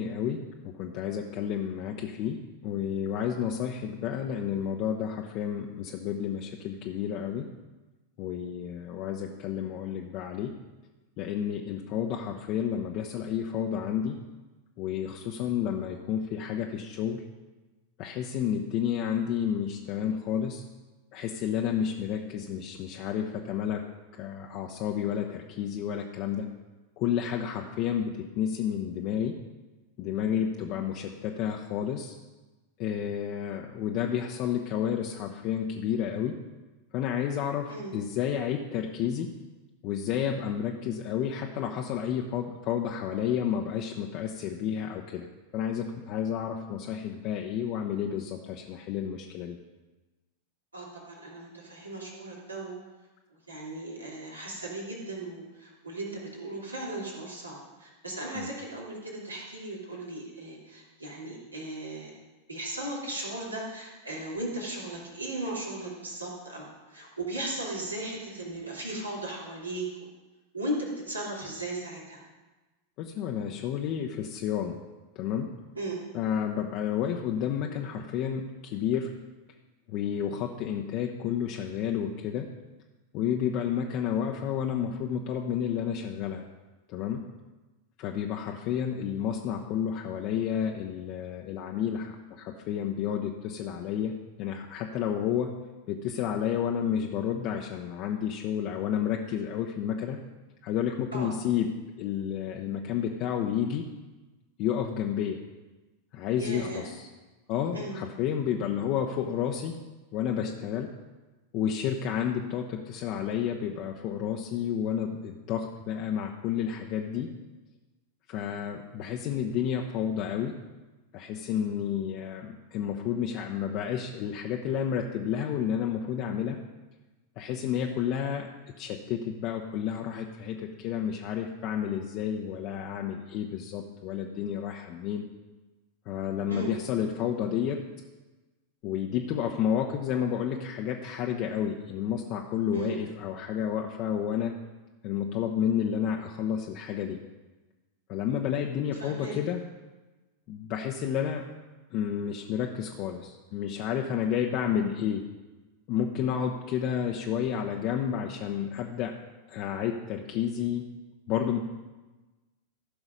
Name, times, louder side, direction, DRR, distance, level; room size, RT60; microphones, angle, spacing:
voice 1, 0.0-2.4 2.6-7.5 8.2-10.5 11.2-14.2 14.8-17.2 18.0-20.6 21.1-23.8 24.2-26.5 27.0-29.3 30.0-32.1 32.8-36.3 36.9-39.3 39.8-45.3 45.5-49.6 58.3-58.5 73.0-74.8 75.2-75.5 76.1-79.1 79.9-82.5 83.1-86.4 86.9-87.2 88.0-94.1 94.4-95.5 95.9-100.2 100.6-101.7 102.0-103.8 104.6-105.4 106.1-107.1 107.5-109.7 110.1-110.9 111.5-117.3 118.3-120.5 121.1-126.6 127.4-128.5 128.8-135.2 136.1-137.8 138.8-144.5 145.0-147.2 148.1-149.6 150.5-151.4 151.9-155.2 155.9-159.1 159.5-160.9 161.3-161.6, left 9 dB, 40° left, 1 dB, 0.7 m, -30 dB
voice 2, 50.7-52.7 53.3-62.1 62.5-69.9 70.5-72.2 75.7-76.0 101.1-101.3 106.4-106.8 107.7-108.0 136.5-136.8 142.7-143.0 149.0-149.3, right 1 dB, 80° right, -4 dB, 2.8 m, -37 dB
15.0 x 5.9 x 5.2 m, 1.2 s
figure-of-eight pair, 90°, 0 cm